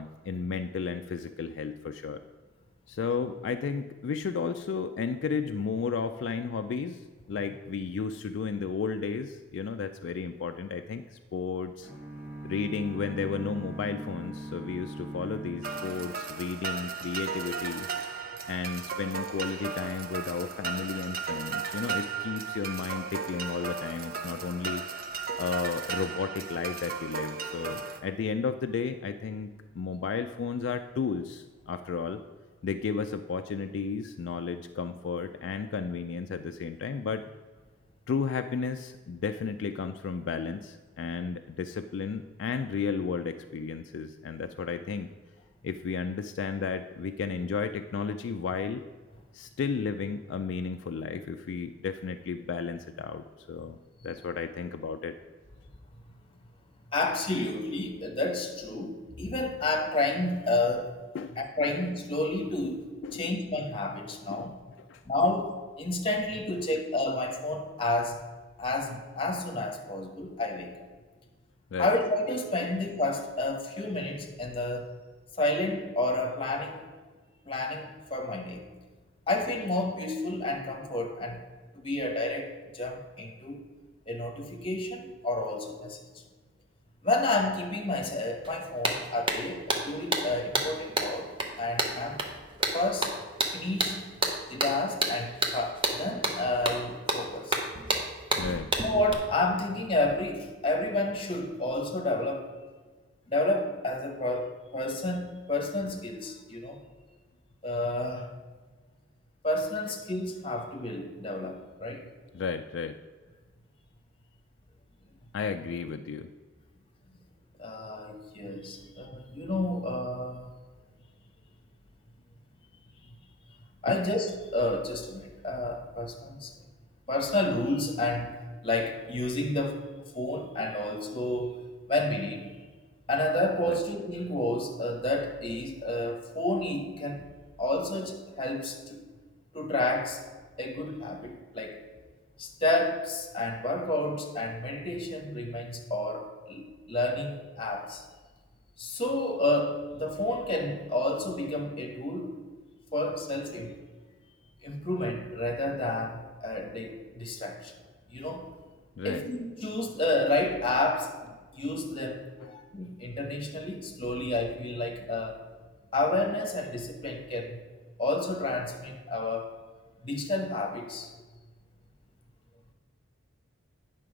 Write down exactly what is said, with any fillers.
in mental and physical health for sure. So I think we should also encourage more offline hobbies like we used to do in the old days. You know, that's very important. I think sports, reading when there were no mobile phones. So we used to follow these sports, reading, creativity, and spending quality time with our family and friends. You know, it keeps your mind tickling all the time. It's not only a robotic life that we live. So at the end of the day, I think mobile phones are tools after all. They give us opportunities, knowledge, comfort, and convenience at the same time. But true happiness definitely comes from balance and discipline and real world experiences. And that's what I think. If we understand that we can enjoy technology while still living a meaningful life, if we definitely balance it out. So that's what I think about it. Absolutely, that's true. Even I'm trying, uh, I'm trying slowly to change my habits now. Now, instantly to check uh, my phone as as as soon as possible. I wake up. I Right. will try to spend the first a few minutes in the silent or a planning planning for my day. I feel more peaceful and comfort and to be a direct jump into a notification or also message. When I'm keeping myself my phone away during an important work and I'm first finish the task and cut, then I focus. Right. You know what? I'm thinking every everyone should also develop develop as a per- person personal skills. You know, uh, personal skills have to be developed, right? Right, right. I agree with you. Uh, yes. Uh, you know, uh, I just uh, just a minute. Uh, personal skill- personal rules and like using the phone and also when we need. Another Right. positive thing was uh, that is uh, phone e- can also ch- helps to, to tracks a good habit like steps and workouts and meditation remains or l- learning apps. So uh, the phone can also become a tool for self improvement rather than a di- distraction. You know, if Right. you choose the right apps, use them internationally, slowly, I feel like uh, awareness and discipline can also transmit our digital habits.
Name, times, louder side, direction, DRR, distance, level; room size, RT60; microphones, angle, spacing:
voice 1, 0.0-2.2 2.9-11.9 12.4-17.9 18.5-24.8 25.4-32.2 32.6-37.2 38.1-45.1 45.6-48.8 49.3-53.8 54.0-55.2 61.1-61.4 63.0-63.3 64.3-64.5 64.9-65.0 66.5-66.6 71.7-71.9 72.6-72.7 92.0-92.1 98.4-98.8 112.3-113.0 115.3-116.3 123.9-124.0 133.6-133.8 159.0-159.3, left 5 dB, 60° left, 7 dB, 0.3 m, -33 dB
sound 1, 11.8-16.8, right 1 dB, 10° right, 1.4 m, -41 dB
sound 2, 15.6-28.0, right 5 dB, 45° right, 0.6 m, -35 dB
voice 2, 56.9-60.9 61.4-62.9 63.1-64.5 65.1-65.5 65.8-68.2 68.6-70.7 71.8-75.0 75.4-76.9 77.4-78.6 79.3-81.4 81.7-83.6 84.1-86.0 87.0-92.2 92.7-93.2 93.5-94.2 94.5-97.6 98.8-102.5 103.3-106.8 107.6-108.3 109.4-112.0 117.6-120.5 123.8-126.5 127.1-129.8 130.1-131.6 131.9-132.5 133.1-137.3 137.6-139.0 139.5-140.2 140.6-141.8 142.4-148.0 148.8-152.3 152.9-153.7 154.6-157.7 158.1-158.5 159.0-165.4 165.9-167.6 168.0-169.5 170.0-171.1, left 2 dB, 25° left, 3 dB, 1.0 m, -30 dB
sound 3, 88.4-88.5 88.8-99.1, right 2 dB, 25° right, 0.9 m, -30 dB
9.2 x 5.9 x 4.9 m, 1.4 s
head